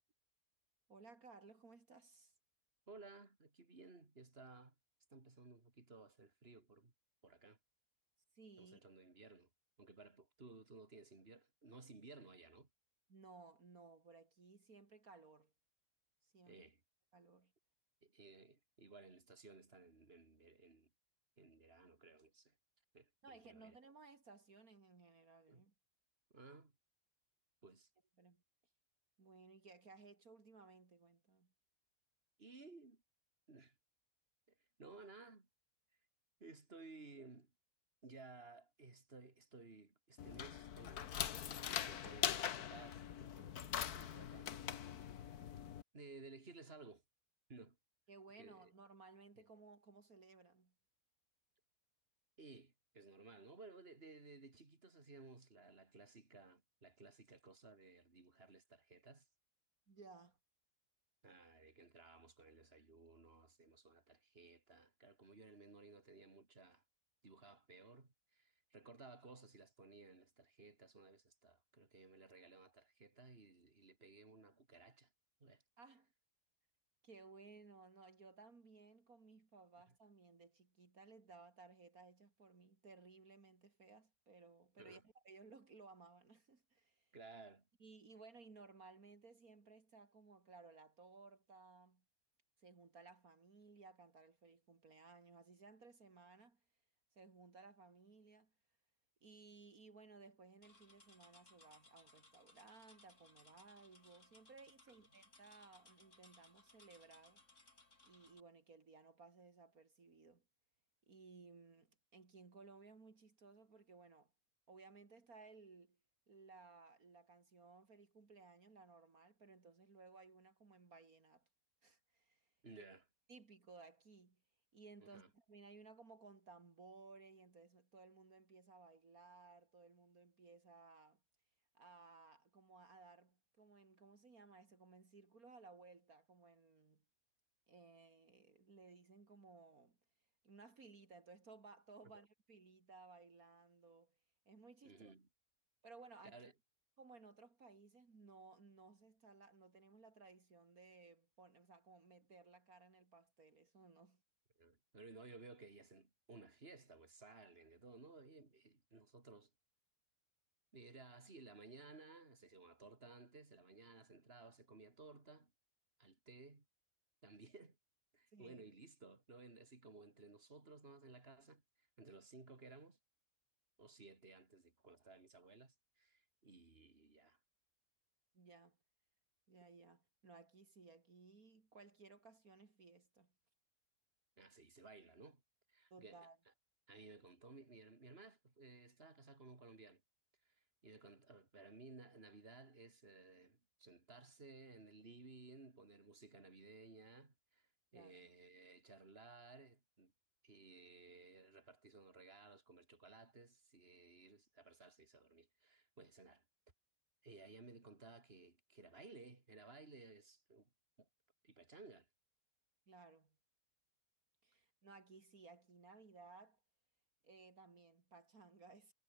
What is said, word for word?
Hola Carlos, ¿cómo estás? Hola, aquí bien. Ya está, está empezando un poquito a hacer frío por, por acá. Estamos Sí, entrando en invierno. Aunque para tú, tú no tienes invierno. No es invierno allá, ¿no? no, no, por aquí siempre calor, siempre Eh, calor. eh, igual en la estación están en, en, ve- en, en verano, creo, no sé. Eh, No, en es que no primavera. tenemos estaciones en general, ¿eh? Ah, pues. Siempre. Bueno, ¿y qué, qué has hecho últimamente? Cuéntame. Y no, nada. Estoy ya estoy, estoy, este mes tengo, tengo que tratar de, de elegirles algo. No. Qué bueno, Que normalmente cómo, cómo celebran. Y es normal, ¿no? Bueno, de, de, de, de chiquitos hacíamos la, la clásica, la clásica cosa de dibujarles tarjetas, Ya. ah, de que entrábamos con el desayuno, hacíamos una tarjeta. Claro, como yo era el menor y no tenía mucha, dibujaba peor, recordaba cosas y las ponía en las tarjetas. Una vez hasta, creo que yo me le regalé una tarjeta y, y le pegué una cucaracha. Bueno, Ah, qué bueno. No, yo también con mis papás también de chiquita les daba tarjetas hechas por mí, terriblemente feas, pero, pero ellos, ellos lo, lo amaban. claro, Y, y bueno, y normalmente siempre está como, claro, la torta, se junta la familia a cantar el feliz cumpleaños, así sea entre semanas, se junta la familia. Y, y bueno, después en el fin de semana se va a un restaurante a comer algo. Siempre y se intenta, intentamos celebrar y, y bueno, y que el día no pase desapercibido. Y mm, aquí en Colombia es muy chistoso porque, bueno, obviamente está el, la, la canción Feliz cumpleaños, la normal, pero entonces luego hay una como en vallenato, que es ya, típico de aquí. Y entonces ajá, también hay una como con tambores y entonces todo el mundo empieza a bailar, todo el mundo empieza a, a- como a, a dar, como en, ¿cómo se llama esto? Como en círculos a la vuelta, como en eh, le dicen como una filita, entonces todos, va- todos van en filita bailando, es muy chistoso. ujú. Pero bueno, Claro, aquí como en otros países no, no se está la, no tenemos la tradición de poner, o sea, como meter la cara en el pastel, eso no. pero no, yo veo que ellos hacen una fiesta, pues salen de todo, ¿no? Y, y nosotros era así, en la mañana se hacía una torta antes, en la mañana se entraba, se comía torta, al té también, bueno, Sí. y listo, ¿no? En- Así como entre nosotros, nomás en la casa, entre los cinco que éramos, o siete antes de cuando estaban mis abuelas, y ya. Ya, ya, ya. No, aquí sí, aquí cualquier ocasión es fiesta. Así se baila, ¿no? Porque a, Total. a- a mí me contó, mi, mi, her- mi hermana eh, estaba casada con un colombiano. Y me contó, para mí na- Navidad es eh, sentarse en el living, poner música navideña, Claro. eh, charlar, eh, y repartirse unos regalos, comer chocolates, y ir a abrazarse y irse a dormir. Bueno, cenar. Y ella me contaba que, que era baile, era baile es, y pachanga. Claro. No, aquí sí, aquí Navidad eh, también, pachanga.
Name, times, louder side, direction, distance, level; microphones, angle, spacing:
voice 1, 0.9-2.3 8.3-8.8 13.1-15.5 16.2-16.7 17.1-17.5 23.2-25.7 28.2-28.4 29.2-31.5 48.1-50.7 59.9-60.4 75.8-76.1 77.0-87.1 87.8-92.0 92.6-96.6 97.1-98.5 99.2-107.4 108.0-110.4 111.1-114.3 114.7-116.0 116.3-121.5 121.8-122.5 122.8-122.9 123.3-124.4 124.7-131.2 131.7-137.0 137.7-140.0 140.4-144.1 144.5-145.1 145.8-146.4 147.0-154.2 168.3-168.6 178.3-178.8 179.5-183.3 185.9-186.4 197.9-198.3 212.9-213.4 214.4-216.6 217.2-218.9, right 4 dB, 70° right, 3.0 m, -61 dB
voice 2, 2.9-4.7 5.1-6.9 7.2-7.6 8.6-9.5 9.8-12.7 16.5-16.8 18.0-20.9 21.4-22.6 22.9-23.7 25.5-25.6 26.3-26.7 27.6-27.9 32.4-33.0 33.5-33.7 34.5-35.5 36.4-37.5 38.0-44.8 45.3-45.5 45.9-47.0 47.5-47.8 48.4-48.7 49.4-49.5 52.4-59.3 61.2-66.8 67.2-75.1 75.4-75.6 79.9-80.0 84.8-85.0 87.1-87.7 104.9-105.0 122.6-123.0 125.0-125.3 142.1-142.2 144.8-145.3 146.2-146.5 154.6-159.5 160.7-165.5 166.0-166.6 167.2-167.8 168.1-173.0 173.8-177.4 184.4-185.4 185.7-186.2 186.9-190.0 190.4-190.6 190.8-200.1 200.4-206.4 207.2-210.7 211.0-211.1 211.4-212.1, right 3 dB, 40° right, 3.3 m, -59 dB
sound 1, 40.2-45.8, left 9 dB, 85° left, 1.6 m, -42 dB
sound 2, 100.6-108.4, left 2 dB, 50° left, 4.9 m, -67 dB
omnidirectional pair, 1.6 m